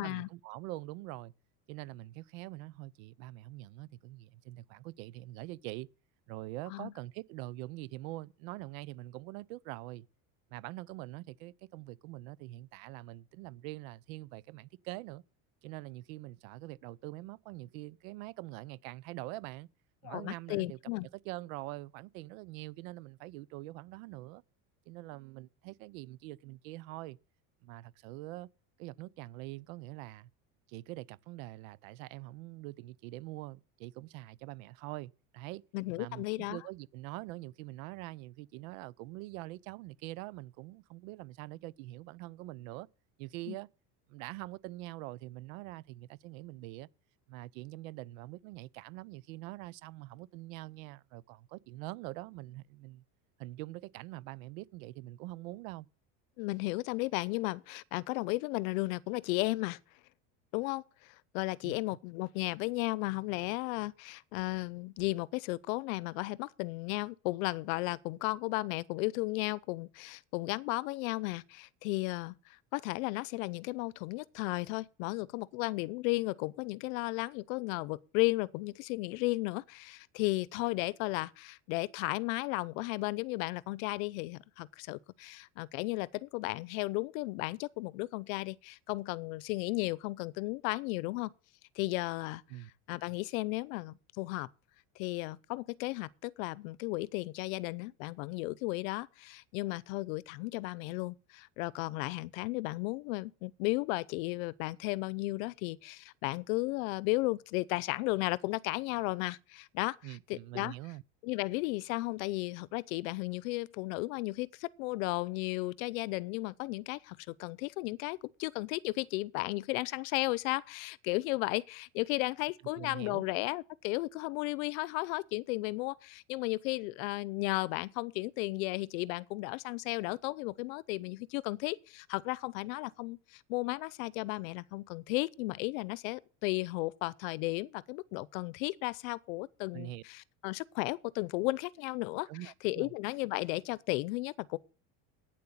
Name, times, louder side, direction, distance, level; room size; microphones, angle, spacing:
voice 1, 0.0-1.3 1.7-5.9 6.3-10.1 10.5-15.2 15.6-19.7 20.0-20.8 21.2-24.4 24.9-27.2 27.6-28.5 28.8-30.3 30.7-35.6 36.0-42.9 43.2-43.7 44.1-46.9 47.3-53.0 53.4-55.9 61.6-61.7 92.5-92.7 110.0-111.0 122.6-123.3 139.7-140.0 142.3-142.9, right 18 dB, 75° right, 0.6 m, -44 dB
voice 2, 20.0-21.1 35.7-36.6 43.5-43.6 56.4-59.8 60.5-60.8 61.3-91.3 91.8-92.4 92.9-94.5 95.0-110.7 111.2-142.3 142.6-144.6, left 22 dB, 75° left, 0.7 m, -34 dB
9.2 x 7.8 x 7.2 m
cardioid pair, 175°, 41 cm